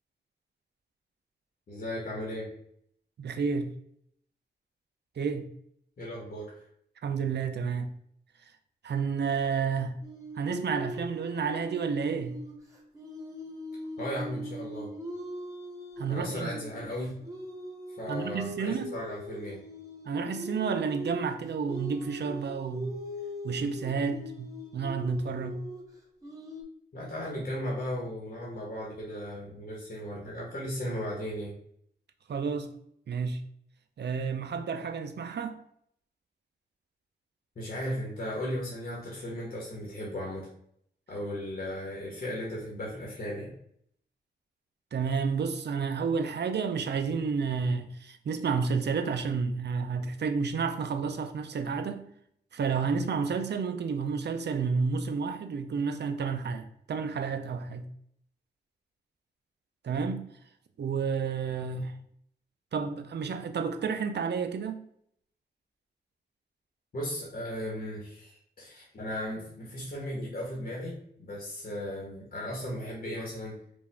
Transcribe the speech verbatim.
ازيك عامل ايه؟ بخير. ايه. ايه الاخبار؟ الحمد لله تمام. هن هنسمع الافلام اللي قلنا عليها دي ولا ايه؟ اه يا عم ان شاء الله. انا هنروح اصلا قاعد زهقان قوي، هنروح فعايز السينما اتفرج على فيلم ايه. هنروح السينما ولا نتجمع كده ونجيب فشار بقى و... وشيبسات ونقعد نتفرج. لا تعالى نتجمع بقى ونقعد مع بعض كده من غير سينما ولا حاجه، او خلي السينما بعدين يعني. خلاص ماشي. أه محضر حاجة نسمعها. مش عارف، انت قول لي مثلا ايه اكتر فيلم انت اصلا بتحبه عامه، او ال- الفئه اللي انت بتحبها في الافلام يعني. تمام، بص انا اول حاجة مش عايزين آه، نسمع مسلسلات عشان آه، هتحتاج مش هنعرف نخلصها في نفس القعدة. فلو هنسمع مسلسل ممكن يبقى مسلسل من موسم واحد ويكون مثلا تمن حلقات تمن حلقات او حاجة. تمام. و طب مش ع- طب اقترح انت عليا كده. بص أم... انا مفيش فيلم جديد قوي في دماغي، بس أم... انا اصلا بحب ايه مثلا.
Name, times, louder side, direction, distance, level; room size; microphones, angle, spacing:
voice 1, 1.7-2.5 6.0-6.6 14.0-14.9 16.1-17.1 18.0-19.6 26.9-31.5 37.5-40.5 41.1-43.5 66.9-73.6, equal, 55° left, 1.3 m, -36 dB
voice 2, 3.2-3.7 5.2-5.5 7.0-7.9 8.8-10.0 10.4-12.4 16.0-16.5 18.1-18.9 20.1-23.0 23.4-25.6 32.3-32.7 33.1-33.4 34.0-35.6 44.9-52.1 52.5-57.9 59.8-60.3 60.8-62.0 62.7-64.8, right 5 dB, 75° right, 0.5 m, -30 dB
sound 1, 10.0-26.6, equal, 20° right, 1.3 m, -41 dB
5.2 x 2.5 x 3.4 m
wide cardioid pair, 120°, 18 cm